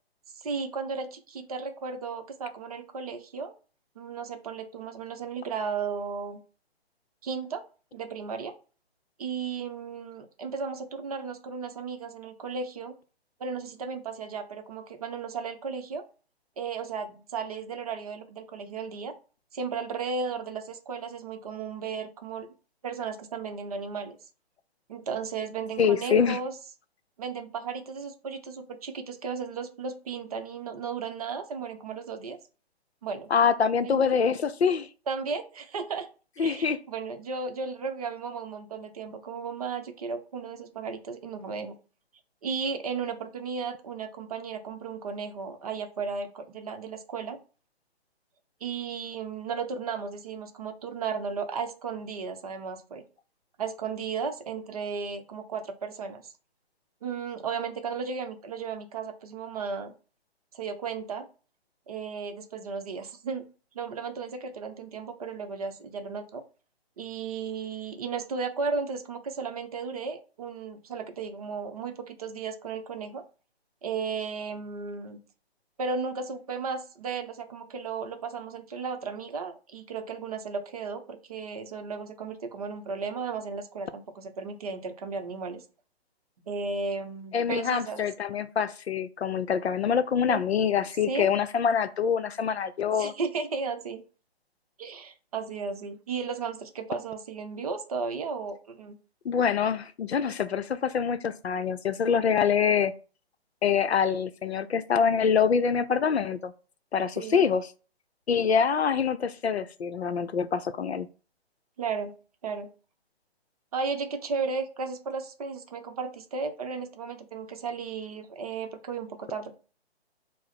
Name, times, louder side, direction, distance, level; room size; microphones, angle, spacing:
voice 1, 0.3-3.5 4.0-6.4 7.2-7.6 7.9-8.5 9.2-12.9 13.4-16.1 16.6-19.1 19.5-22.5 22.8-24.2 24.9-26.5 27.2-32.4 33.0-33.3 33.8-34.2 35.1-36.1 36.4-41.8 42.4-47.4 48.6-53.0 53.6-56.3 57.0-59.9 60.5-61.3 61.9-63.5 63.7-66.4 67.0-73.2 73.8-75.2 75.8-85.6 86.5-88.0 90.3-90.4 91.1-91.3 93.0-94.0 94.8-99.0 107.2-107.4 111.8-112.1 112.4-112.7 113.7-119.6, right 5 dB, 35° right, 0.6 m, -34 dB
voice 2, 25.8-26.4 33.3-34.9 36.4-36.8 87.3-93.1 99.2-102.9 103.6-106.5 106.9-107.7 108.3-111.1, left 6 dB, 80° left, 0.6 m, -25 dB
4.6 x 2.0 x 4.1 m
figure-of-eight pair, 145°, 32 cm